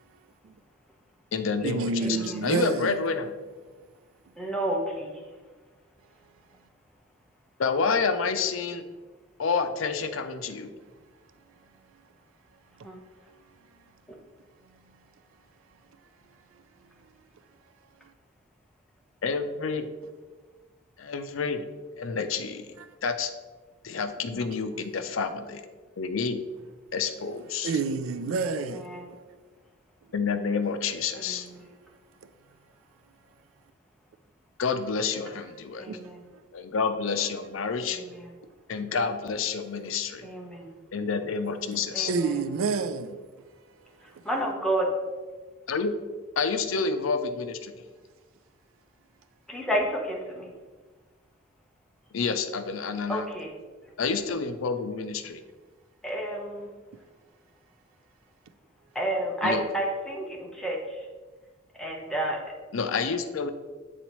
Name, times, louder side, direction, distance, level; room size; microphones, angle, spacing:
voice 1, 0.1-0.6 1.6-2.9 12.8-12.9 14.6-15.0 16.8-16.9 18.0-18.1 24.3-24.5 27.6-28.9 32.2-32.3 35.9-36.1 41.7-41.8 42.1-43.2, right 4 dB, 90° right, 0.4 m, -29 dB
voice 2, 1.3-3.3 7.6-8.8 9.4-10.7 19.2-19.9 21.0-21.6 22.0-22.7 23.0-23.3 23.8-25.6 26.0-26.4 26.9-27.7 30.1-31.5 34.6-35.9 36.5-38.0 38.7-40.3 40.9-42.1 45.7-45.9 46.4-47.7 52.1-53.3 54.0-55.4 59.4-59.6 62.7-63.5, left 5 dB, 85° left, 0.5 m, -29 dB
voice 3, 2.0-2.4 4.4-5.2 12.8-13.0 28.7-29.1 31.1-31.7 35.8-36.3 37.9-38.3 40.2-40.7 41.9-42.4 44.0-44.9 49.5-50.5 53.1-53.5 56.0-56.7 58.9-61.0 61.8-62.6, right 1 dB, 5° left, 1.0 m, -31 dB
8.4 x 4.0 x 3.0 m
head